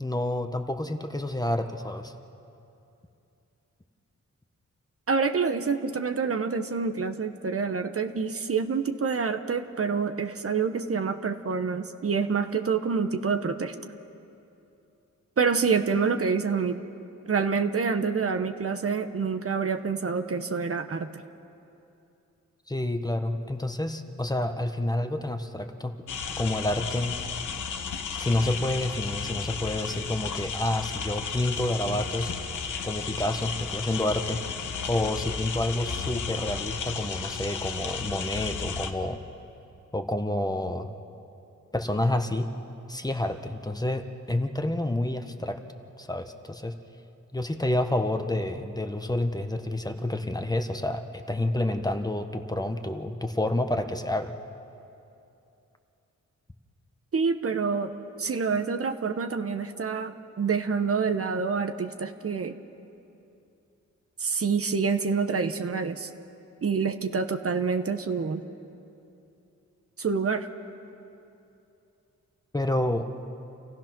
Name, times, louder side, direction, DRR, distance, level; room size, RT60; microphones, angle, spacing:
voice 1, 0.0-2.1 22.7-25.9 26.4-27.2 28.2-32.3 32.8-34.4 34.9-39.2 39.9-40.9 41.7-42.5 42.9-45.6 46.0-46.7 47.3-54.3 72.5-73.1, left 1 dB, 15° left, 6 dB, 1.2 m, -29 dB
voice 2, 5.1-13.7 15.4-16.8 17.3-21.2 57.1-57.9 58.2-62.5 64.2-66.1 66.6-68.4 70.0-70.5, right 5 dB, 50° right, 7 dB, 1.0 m, -27 dB
sound 1, 26.1-38.9, left 6 dB, 80° left, 1.2 m, -34 dB
29.0 x 15.0 x 6.1 m, 2.7 s
cardioid pair, 75°, 30 cm